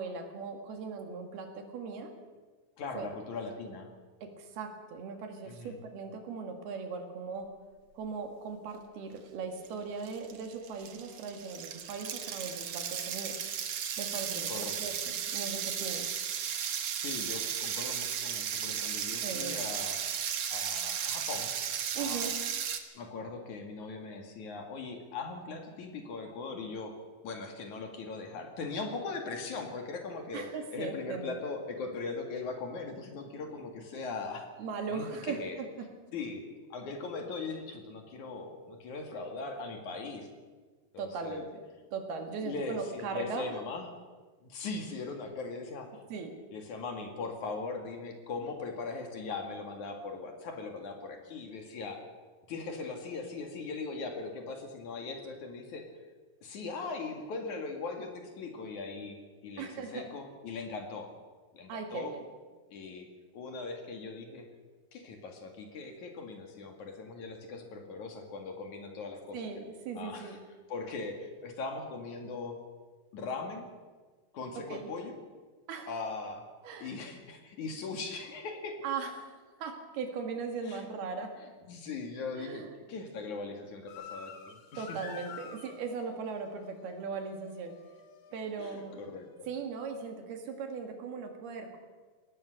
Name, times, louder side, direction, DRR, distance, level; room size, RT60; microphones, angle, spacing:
voice 1, 0.0-2.1 2.9-3.1 4.2-7.5 8.0-13.4 14.0-16.1 19.2-19.7 22.0-22.4 30.3-31.4 34.6-35.9 41.0-41.6 41.9-43.6 46.1-46.3 59.6-60.1 61.7-62.2 69.3-70.4 74.7-74.9 75.7-75.9 76.6-76.9 78.8-81.3 82.4-82.7 84.8-87.7 88.3-89.0 89.5-91.8, right 5 dB, 75° right, 4 dB, 4.1 m, -39 dB
voice 2, 2.8-3.9 5.5-5.7 14.5-14.9 17.0-20.0 20.5-21.5 22.0-22.3 22.9-26.9 27.2-30.4 30.7-34.5 34.9-35.6 36.1-36.4 36.7-40.3 40.9-41.5 42.4-43.9 44.4-46.0 46.5-52.0 52.5-55.8 56.4-61.1 61.5-62.1 62.7-63.1 63.3-64.5 64.9-69.6 69.9-70.4 70.7-72.6 73.1-73.7 74.3-75.2 75.9-76.4 76.8-78.8 80.6-80.8 81.7-82.6 82.9-85.0 88.6-89.5, left 4 dB, 55° left, 4 dB, 3.3 m, -40 dB
sound 1, 9.6-9.7 10.0-22.8, right 8 dB, 60° right, 1.7 m, -35 dB
sound 2, 83.9-89.4, left 6 dB, 85° left, 3.8 m, -49 dB
21.5 x 18.0 x 6.7 m, 1.4 s
omnidirectional pair, 4.6 m